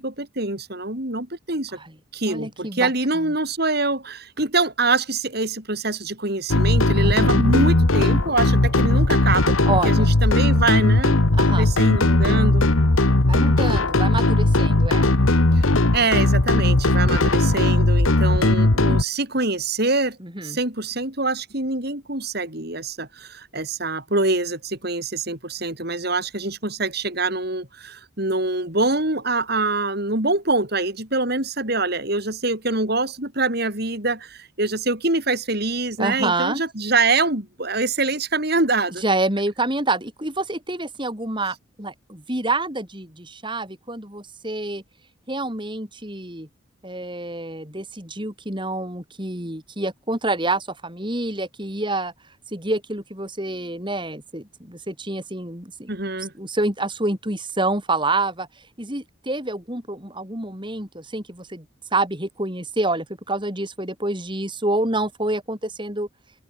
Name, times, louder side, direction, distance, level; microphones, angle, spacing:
voice 1, 0.0-1.8 2.1-9.6 9.8-11.2 11.6-12.6 15.5-15.7 15.9-39.0 55.9-56.3, right 3 dB, 50° right, 5.7 m, -24 dB
voice 2, 2.3-2.9 7.0-7.4 9.6-10.1 11.3-11.7 13.3-15.1 18.9-19.0 20.2-20.6 36.0-36.6 39.0-44.8 45.3-46.5 46.8-52.1 52.5-55.9 56.4-58.5 58.8-61.6 61.9-66.1, right 2 dB, 25° right, 6.6 m, -27 dB
So Low Mastered, 6.5-19.0, left 2 dB, 90° left, 1.6 m, -18 dB
head